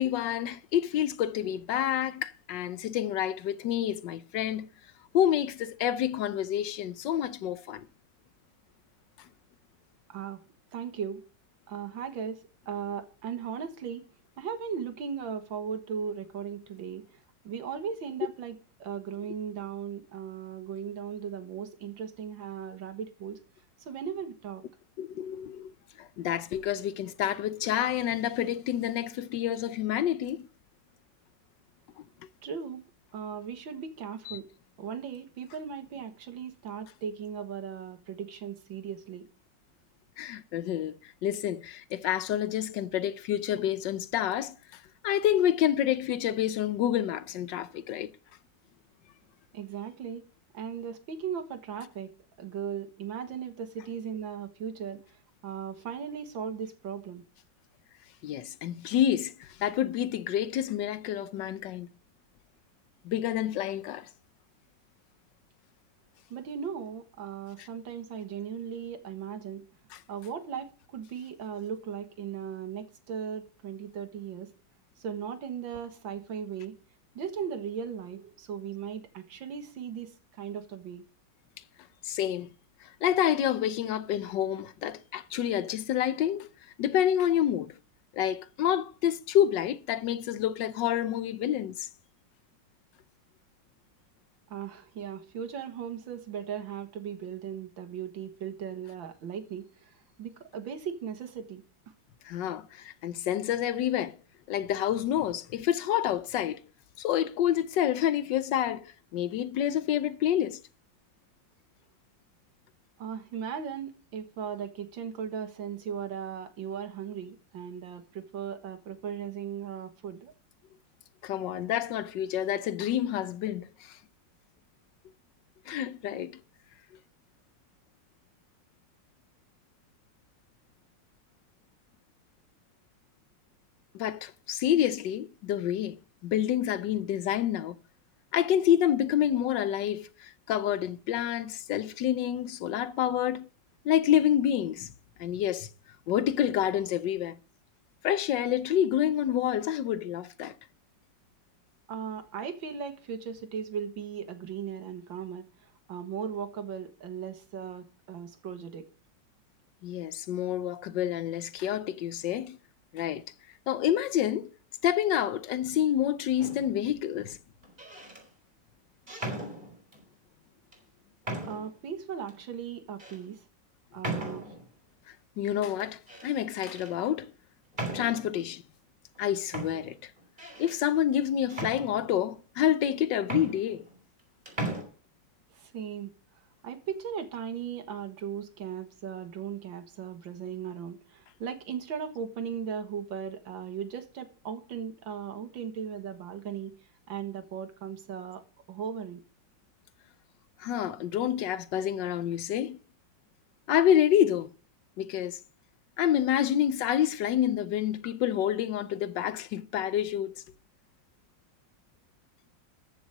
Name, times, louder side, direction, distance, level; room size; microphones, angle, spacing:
voice 1, 0.0-4.7 5.1-7.9 25.0-25.7 26.0-30.5 32.0-32.1 34.3-34.4 40.2-44.6 45.0-48.1 58.2-61.9 63.0-64.1 67.6-67.7 69.9-70.0 82.0-82.5 83.0-86.5 86.8-87.8 88.1-91.9 102.2-104.2 104.5-106.6 107.0-110.6 121.2-124.0 125.7-126.4 133.9-137.7 138.3-143.5 143.8-144.9 145.2-145.7 146.1-147.4 148.0-150.5 159.8-162.6 162.9-163.2 163.7-164.5 164.8-167.4 175.4-177.3 177.9-178.6 179.2-180.1 180.6-183.8 200.6-202.8 203.7-204.5 205.0-205.4 206.0-210.3, left 11 dB, 75° left, 1.4 m, -28 dB
voice 2, 10.1-10.4 10.7-11.2 11.7-14.1 14.4-17.1 17.4-23.4 23.8-24.6 32.4-32.8 33.1-34.5 34.8-39.3 49.5-50.3 50.5-57.3 66.3-69.6 70.1-74.5 75.0-76.8 77.2-81.0 94.5-101.6 113.0-120.3 151.9-158.9 171.4-173.4 173.9-174.5 185.5-186.1 186.6-196.7 197.1-198.4 198.7-199.2, right 7 dB, 80° right, 2.1 m, -37 dB
sound 1, 166.4-166.8 167.6-168.2 169.1-170.0 170.7-170.8 171.2-171.8 172.3-172.4 173.0-173.2 174.0-174.7 175.8-176.3 176.6-176.9 177.7-178.4 179.1-179.2 179.5-180.8 181.5-182.3 182.9-183.0 183.2-184.2 184.5-184.8, right 2 dB, 25° right, 4.2 m, -37 dB
14.0 x 6.0 x 6.5 m
omnidirectional pair, 2.0 m